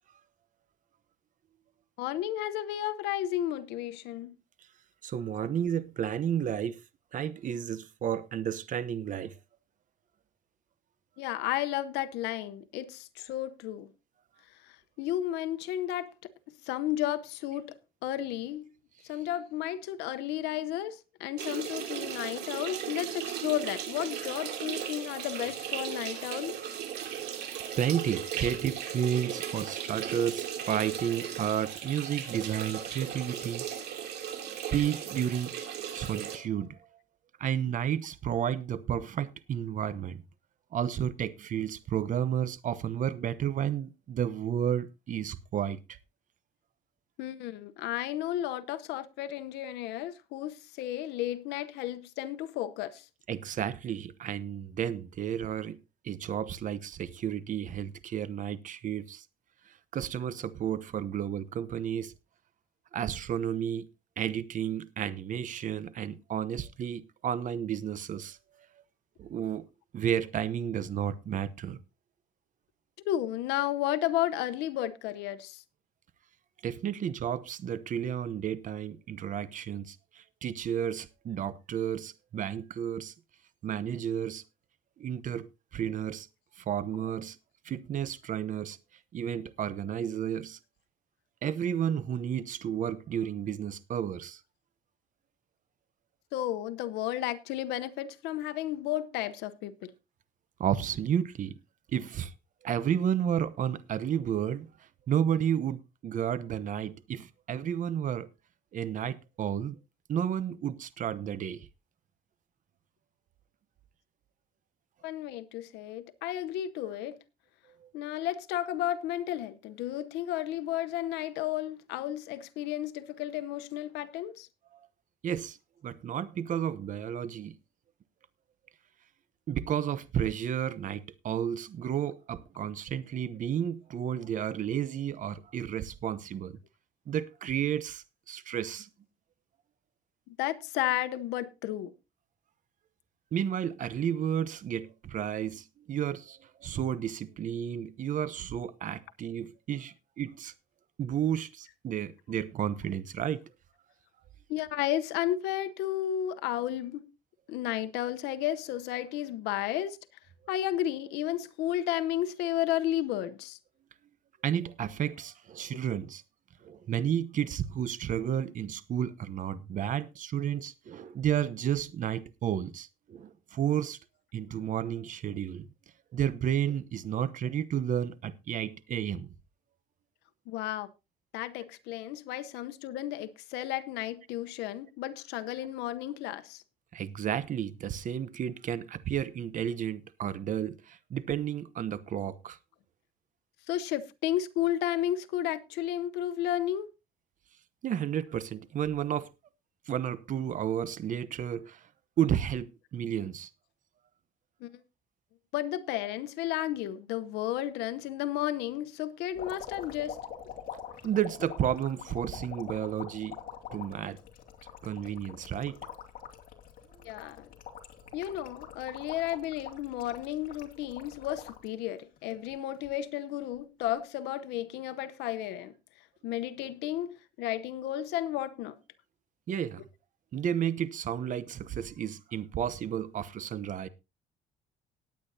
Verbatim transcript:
Morning has a way of rising motivation. So morning is a planning life, night is for understanding life. Yeah, I love that line. It's so true. You mentioned that some jobs suit early, some job might suit early risers and some suit night owls. Let's explore that. What jobs do you think are the best for night owls? Plenty creative fields for starters, writing, art, music, design, creativity, peak during solitude. And nights provide the perfect environment. Also, tech fields programmers often work better when the world is quiet. Hmm. I know a lot of software engineers who say late night helps them to focus. Exactly. And then there are uh, jobs like security, healthcare, night shifts, customer support for global companies, astronomy, editing, animation, and honestly, online businesses w- where timing does not matter. True. Now, what about early bird careers? Definitely jobs that rely on daytime interactions, teachers, doctors, bankers, managers, entrepreneurs, farmers, fitness trainers, event organizers, everyone who needs to work during business hours. So, the world actually benefits from having both types of people. Absolutely. If everyone were on early bird, nobody would guard the night. If everyone were a night owl, no one would start the day. One way to say it. I agree to it. Now, let's talk about mental health. Do you think early birds and night owls, owls experience difficult emotional patterns? Yes, but not because of biology. Because of pressure, night owls grow up constantly being told they are lazy or irresponsible. That creates stress. That's sad but true. Meanwhile, early birds get praise. You are so disciplined, you are so active. It it's boosts their, their confidence, right? Yeah, it's unfair to owl night owls, I guess. Society is biased. I agree. Even school timings favor early birds. And it affects children's. Many kids who struggle in school are not bad students, they are just night owls, forced into morning schedule. Their brain is not ready to learn at eight a m. Wow, that explains why some students excel at night tuition but struggle in morning class. Exactly, the same kid can appear intelligent or dull depending on the clock. So, shifting school timings could actually improve learning? Yeah, one hundred percent. Even one of one or two hours later would help millions. Hmm. But the parents will argue the world runs in the morning, so kid must adjust. That's the problem forcing biology to math convenience, right? Yeah. You know, earlier I believed morning routines were superior. Every motivational guru talks about waking up at five a m, meditating, writing goals, and whatnot. Yeah, yeah. They make it sound like success is impossible after sunrise.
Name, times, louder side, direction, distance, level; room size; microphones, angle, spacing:
voice 1, 2.0-4.3 11.2-13.9 14.6-18.7 19.1-26.6 47.2-53.1 73.0-75.6 96.3-99.9 115.0-117.2 117.9-124.5 140.3-141.9 154.5-157.1 157.5-160.0 160.5-163.6 180.5-180.9 181.3-186.6 193.7-196.9 204.6-204.8 205.5-210.2 217.0-217.5 218.1-225.7 226.2-228.8, left 13 dB, 90° left, 0.9 m, -33 dB
voice 2, 5.0-6.8 7.1-9.3 27.8-33.6 34.7-35.5 35.9-36.8 37.4-40.2 40.7-45.8 53.3-55.8 56.0-59.2 59.9-62.1 62.9-63.9 64.2-68.4 69.2-69.7 69.9-71.8 76.6-83.1 83.6-84.4 85.0-86.3 86.7-87.4 87.6-88.8 89.1-90.6 91.4-94.4 100.6-101.5 101.9-102.3 102.6-104.7 105.1-108.3 108.7-109.8 110.1-111.7 125.2-125.6 125.8-127.5 129.5-136.6 137.1-138.9 143.3-150.5 151.0-153.4 164.4-166.2 166.6-174.0 174.3-175.7 176.1-179.3 186.9-192.6 197.8-199.3 199.9-201.8 202.2-203.5 211.0-213.4 213.7-214.2 214.8-215.9 229.5-229.8 230.3-233.9, right 9 dB, 50° right, 0.9 m, -32 dB
sound 1, 21.4-36.4, right 9 dB, 75° right, 2.8 m, -37 dB
sound 2, 209.3-221.7 222.2-222.9 223.9-224.1, left 9 dB, 55° left, 2.5 m, -44 dB
19.0 x 8.6 x 2.8 m
cardioid pair, 110°, 17 cm